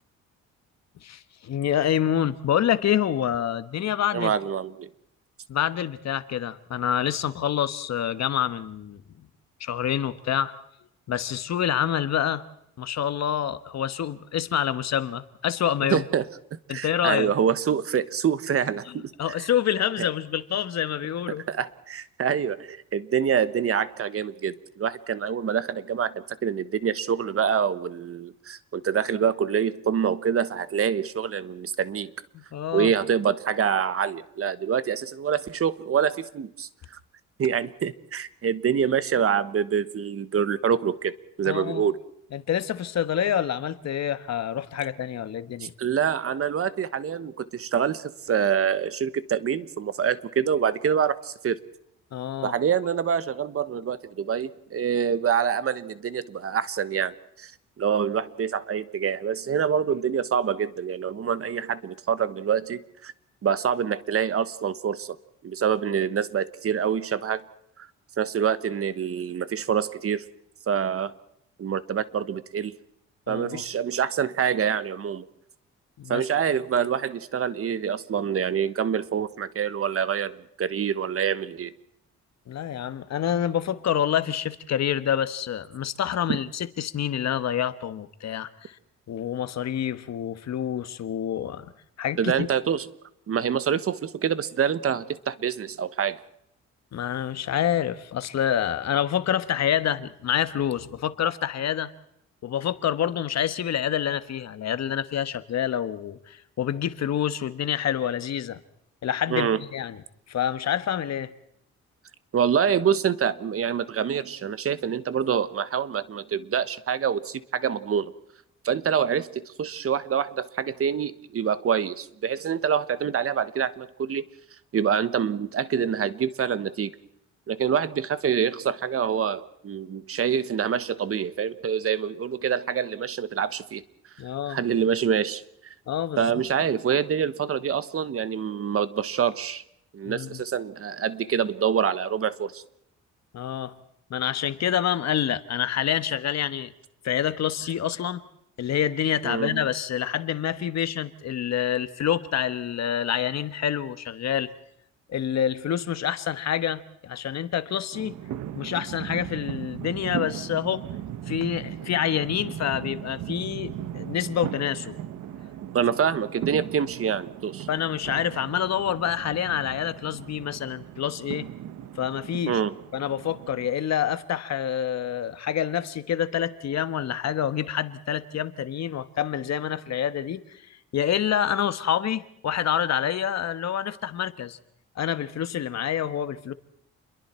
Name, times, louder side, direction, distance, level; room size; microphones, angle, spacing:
voice 1, 1.0-4.3 5.5-9.0 9.6-10.5 11.1-12.4 12.8-16.0 16.7-17.3 19.2-21.4 32.3-32.9 41.4-41.8 42.3-45.7 52.1-52.5 73.3-73.6 76.0-76.2 82.5-88.8 89.1-91.7 92.0-92.5 96.9-101.9 102.4-108.6 109.0-110.0 110.3-111.3 134.2-134.6 135.9-136.2 140.0-140.4 143.3-143.7 144.1-146.7 147.0-148.2 148.6-154.5 155.1-158.2 158.5-160.8 161.3-163.7 163.9-164.9 167.7-171.5 171.9-172.6 172.9-180.4 180.9-184.6 185.0-186.5, left 10 dB, 60° left, 1.3 m, -27 dB
voice 2, 4.1-4.9 15.9-16.2 16.7-19.1 20.0-20.1 21.5-32.1 32.7-36.7 37.4-41.1 41.4-42.0 45.8-51.6 52.4-57.5 57.8-63.1 63.4-65.2 65.4-67.4 67.8-67.9 68.2-70.3 70.7-71.1 71.6-72.7 73.3-75.3 76.1-81.7 92.2-92.9 93.3-96.2 109.3-109.6 112.3-118.1 118.6-124.3 124.7-126.9 127.5-133.8 134.5-135.4 136.2-139.6 139.9-142.6 149.2-149.7 165.7-167.7 172.5-172.7, right 8 dB, 50° right, 1.2 m, -26 dB
sound 1, 157.9-173.7, right 11 dB, 75° right, 1.2 m, -37 dB
29.0 x 22.5 x 4.5 m
cardioid pair, 90°, 30 cm